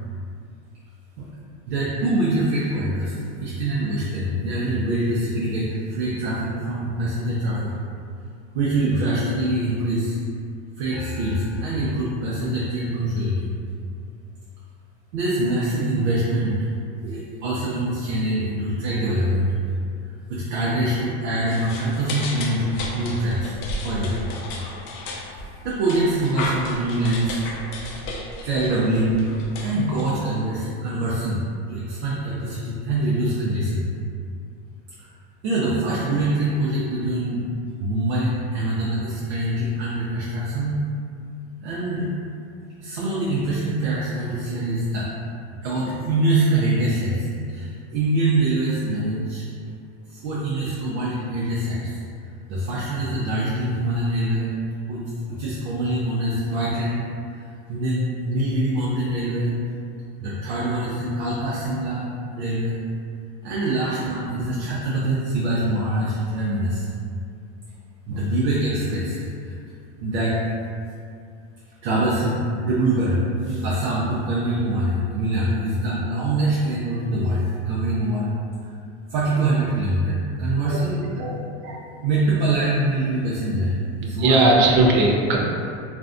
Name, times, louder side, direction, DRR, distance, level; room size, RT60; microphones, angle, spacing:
voice 1, 1.7-7.7 8.5-10.2 10.8-13.5 15.1-16.7 17.0-19.5 20.3-23.6 23.8-24.2 25.6-27.4 28.4-29.2 29.6-31.4 31.7-33.9 35.0-35.1 35.4-37.4 37.8-40.8 41.6-42.1 42.8-45.1 45.6-49.4 50.1-51.9 52.5-54.5 54.9-57.0 57.7-59.5 60.2-62.0 62.4-62.8 63.4-66.8 68.1-69.6 70.0-70.4 71.8-78.3 79.1-81.2 82.0-83.8 84.0-84.7, right 1 dB, 85° right, -7 dB, 0.6 m, -24 dB
sound 1, 10.9-13.6, left 6 dB, 10° left, 0.8 m, -38 dB
Dog walks, 21.5-30.5, left 2 dB, 60° left, 0.5 m, -34 dB
voice 2, 84.2-85.4, right 2 dB, 40° right, -1 dB, 0.4 m, -18 dB
2.5 x 2.1 x 2.4 m, 2.4 s
supercardioid pair, 120°, 33 cm